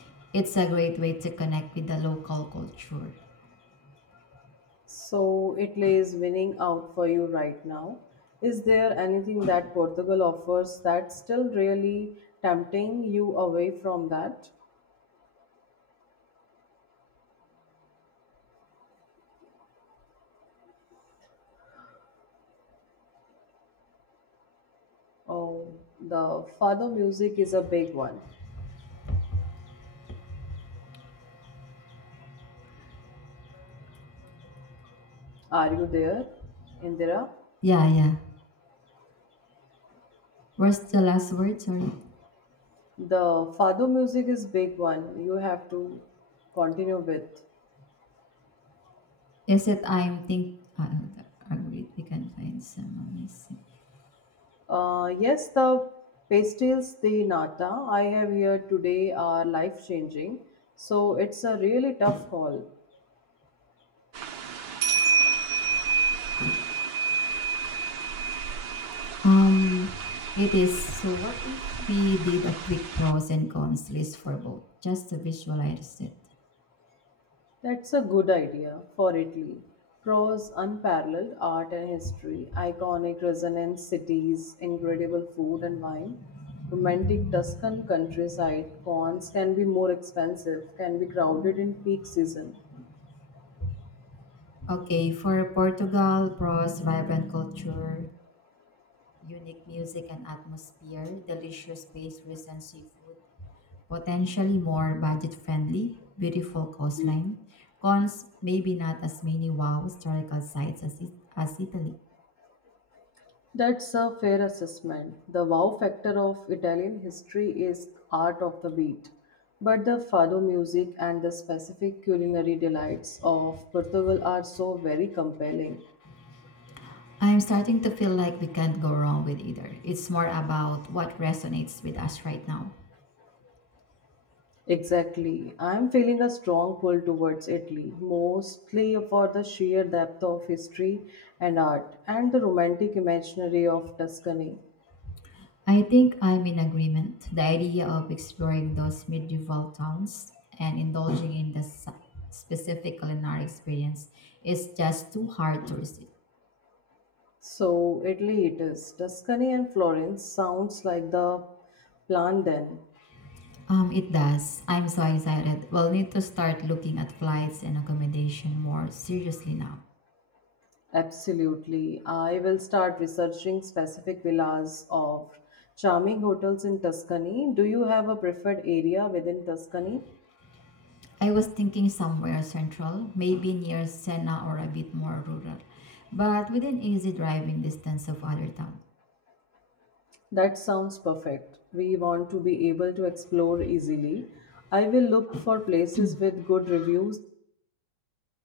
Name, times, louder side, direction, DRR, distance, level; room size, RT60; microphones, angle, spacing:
voice 1, 0.0-3.2 5.8-5.9 9.4-9.6 28.5-35.1 36.7-36.9 37.6-38.2 40.6-42.0 49.5-50.5 50.7-51.8 52.1-53.6 62.0-62.2 66.4-66.7 69.2-76.1 82.0-82.1 82.5-82.6 86.3-87.4 91.3-91.8 92.7-92.8 93.6-93.7 94.6-98.1 99.2-103.1 103.9-105.9 106.2-107.4 107.8-111.1 111.4-111.9 126.0-132.7 145.3-150.2 150.6-151.7 152.3-156.0 163.1-169.8 180.5-180.7 181.1-188.8 195.3-195.4 195.9-196.2 196.7-196.9, left 2 dB, 15° left, 5 dB, 0.6 m, -28 dB
voice 2, 4.9-7.9 8.4-12.1 12.4-14.3 25.3-28.2 35.5-36.2 36.8-37.3 43.0-46.0 46.5-47.2 54.7-55.8 56.3-60.4 60.8-62.6 77.6-79.6 80.1-86.1 86.7-92.5 107.0-107.2 113.5-117.8 118.1-118.9 119.6-125.8 134.7-141.8 142.1-144.5 157.4-161.4 162.1-162.8 170.9-175.2 175.8-180.0 190.3-191.4 191.7-194.2 194.7-197.2, left 6 dB, 60° left, 3 dB, 0.8 m, -26 dB
sound 1, 64.1-73.1, right 6 dB, 65° right, 1.3 m, -29 dB
23.0 x 14.0 x 2.8 m, 0.72 s
omnidirectional pair, 2.2 m